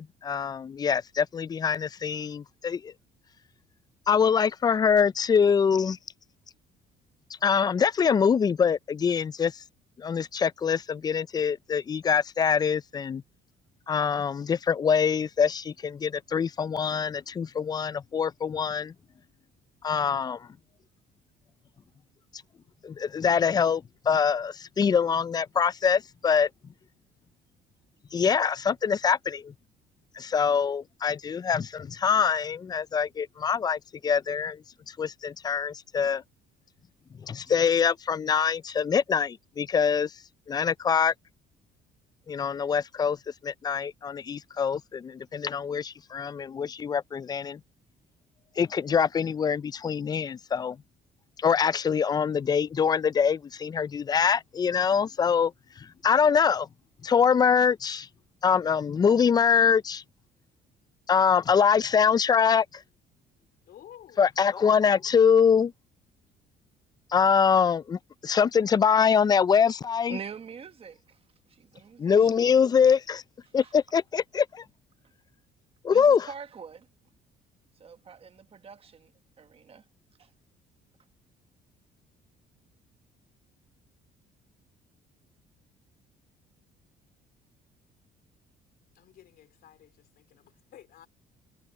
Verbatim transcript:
Um, yes, definitely behind the scenes. I would like for her to um, definitely a movie, but again, just on this checklist of getting to the EGOT status and um, different ways that she can get a three for one, a two for one, a four for one. Um, that'll help uh, speed along that process. But yeah, something is happening. So I do have some time as I get my life together and some twists and turns to stay up from nine to midnight, because nine o'clock, you know, on the West Coast is midnight on the East Coast, and depending on where she's from and where she representing, it could drop anywhere in between then. So, or actually on the day, during the day, we've seen her do that, you know. So I don't know. Tour merch, um, um movie merch, um, a live soundtrack for Act One, Act Two. Um, something to buy on that website. New music. New music. This is Parkwood, so in the production arena. I'm getting excited just thinking about it.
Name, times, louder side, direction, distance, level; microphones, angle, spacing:
voice 1, 0.0-2.9 4.1-6.0 7.4-9.5 10.0-13.2 13.9-18.9 19.8-20.4 22.8-26.5 28.1-29.5 30.2-34.6 35.0-36.2 37.3-40.1 40.5-41.1 42.3-43.2 43.4-47.6 48.6-50.8 51.4-55.5 56.0-56.7 57.0-58.1 58.4-60.0 61.1-62.7 64.2-65.7 67.1-70.2 72.0-73.2 73.5-74.6 75.8-76.3, left 6 dB, 25° left, 0.3 m, -24 dB
voice 2, 63.6-64.4 88.9-91.1, left 11 dB, 65° left, 3.3 m, -52 dB
voice 3, 70.1-71.2 71.5-72.5 73.6-73.8 75.9-76.9 77.8-79.1 79.4-79.8 80.2-80.3, right 6 dB, 35° right, 1.2 m, -44 dB
cardioid pair, 110°, 17 cm